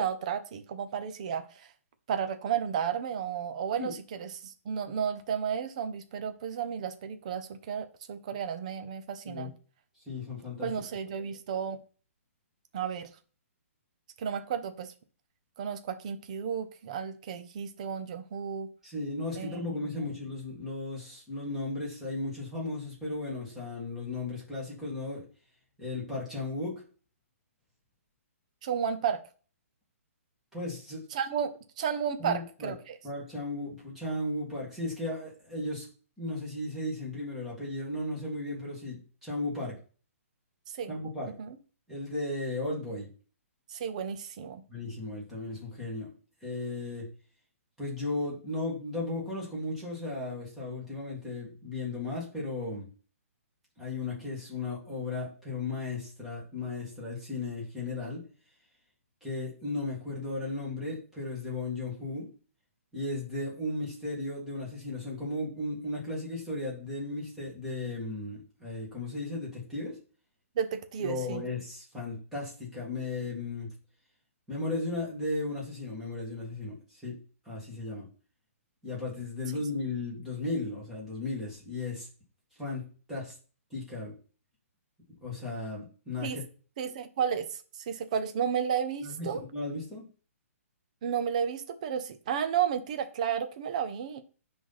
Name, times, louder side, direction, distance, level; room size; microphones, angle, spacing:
voice 1, 0.0-1.7 2.1-9.5 10.6-11.8 12.7-13.1 14.2-14.9 15.6-18.7 19.4-19.8 28.6-29.2 31.1-33.0 40.8-40.9 41.2-41.5 43.7-44.6 70.6-71.4 86.2-86.4 86.8-89.4 91.0-94.2, right 8 dB, 30° right, 0.8 m, -32 dB
voice 2, 10.1-10.7 18.8-25.3 25.8-26.8 30.5-31.0 32.2-32.7 33.0-35.9 36.2-39.8 40.9-41.4 41.9-43.1 44.7-46.1 46.4-47.1 47.8-52.9 53.8-58.2 59.2-62.3 62.9-70.0 71.0-73.7 74.5-77.2 77.4-78.1 78.8-82.1 82.6-83.3 83.7-84.2 85.2-86.4 89.0-90.1, left 2 dB, 5° right, 2.2 m, -35 dB
9.9 x 4.1 x 5.9 m
hypercardioid pair, 175°, 8 cm